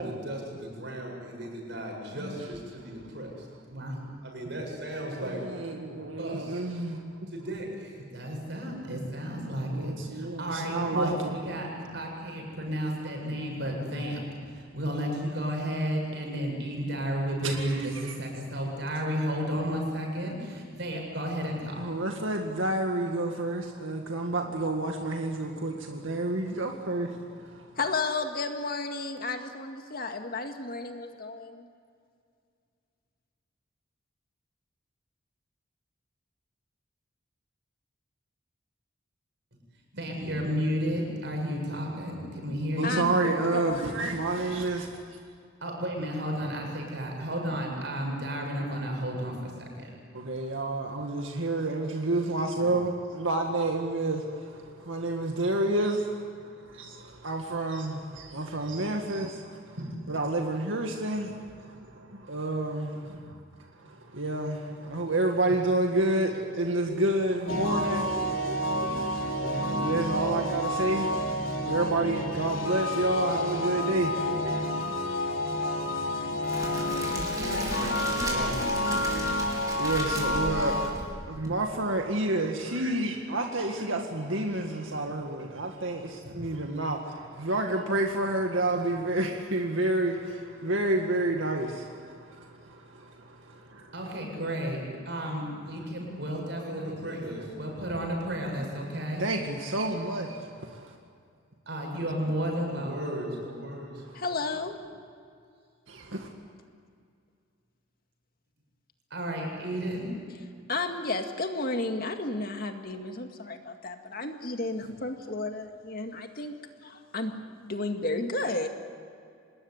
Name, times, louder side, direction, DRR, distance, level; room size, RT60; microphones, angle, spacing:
voice 1, 0.0-5.4 6.2-6.6 7.3-21.8 39.9-43.0 45.6-49.9 52.6-52.8 59.8-59.9 63.1-63.3 76.8-78.6 86.2-86.3 93.9-99.2 101.7-104.0 109.1-110.1, equal, 60° right, 1 dB, 7.7 m, -33 dB
voice 2, 5.2-7.3 9.7-11.1 17.4-17.7 21.8-27.7 42.8-45.0 50.1-59.8 60.1-63.2 63.8-75.0 79.0-81.0 81.3-93.9 99.2-101.0 105.9-106.3, right 2 dB, 75° right, 2 dB, 2.1 m, -30 dB
voice 3, 27.8-31.7 42.8-44.0 44.9-45.0 104.1-104.8 110.7-116.6 116.8-118.7, left 3 dB, 50° left, 5 dB, 2.0 m, -33 dB
sound 1, 67.5-80.9, left 1 dB, 85° left, 3.9 m, -30 dB
Crackle, 76.4-81.5, right 1 dB, 15° right, 4.9 m, -37 dB
26.5 x 20.0 x 9.8 m, 2.3 s
head